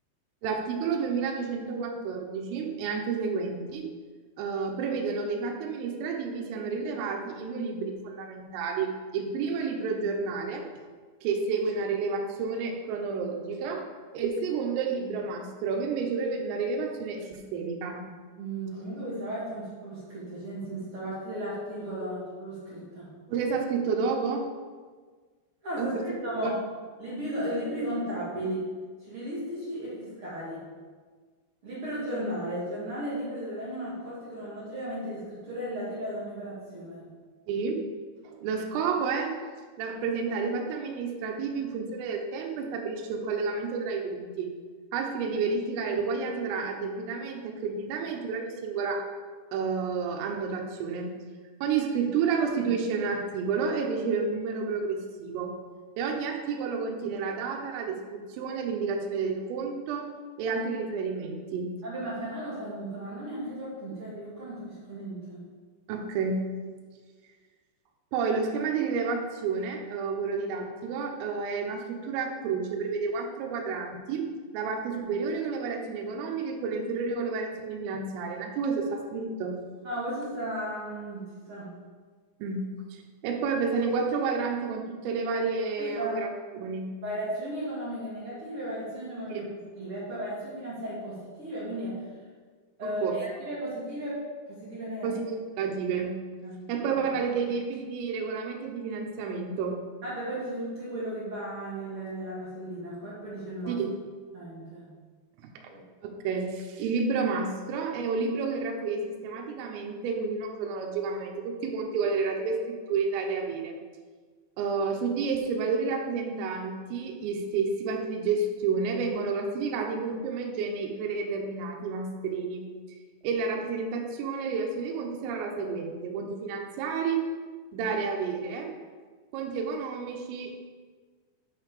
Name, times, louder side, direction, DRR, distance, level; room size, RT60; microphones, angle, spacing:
voice 1, 0.4-3.9 4.4-10.7 11.2-13.8 14.1-18.0 22.0-22.1 23.3-24.4 25.8-25.9 26.4-26.5 37.5-37.8 38.3-39.3 39.8-44.5 44.9-49.0 49.5-51.1 51.6-55.5 56.0-60.1 60.4-61.7 65.9-66.4 68.1-74.2 74.5-79.6 82.4-82.7 83.2-86.3 86.6-86.9 89.3-89.5 93.0-93.2 95.0-96.2 96.7-99.8 103.7-104.0 106.0-112.6 112.9-113.8 114.6-122.7 123.2-127.2 127.7-128.7 129.3-130.5, right 5 dB, 80° right, 2 dB, 3.5 m, -30 dB
voice 2, 18.4-23.1 25.6-26.6 27.0-28.6 29.0-30.6 31.6-37.1 61.8-65.4 79.8-81.7 85.8-86.2 87.0-89.5 89.7-92.1 92.8-95.1 96.4-96.6 100.0-103.8 104.3-104.9 105.7-105.8, right 1 dB, 60° right, -9 dB, 1.4 m, -35 dB
9.3 x 5.6 x 4.9 m, 1.5 s
omnidirectional pair, 5.9 m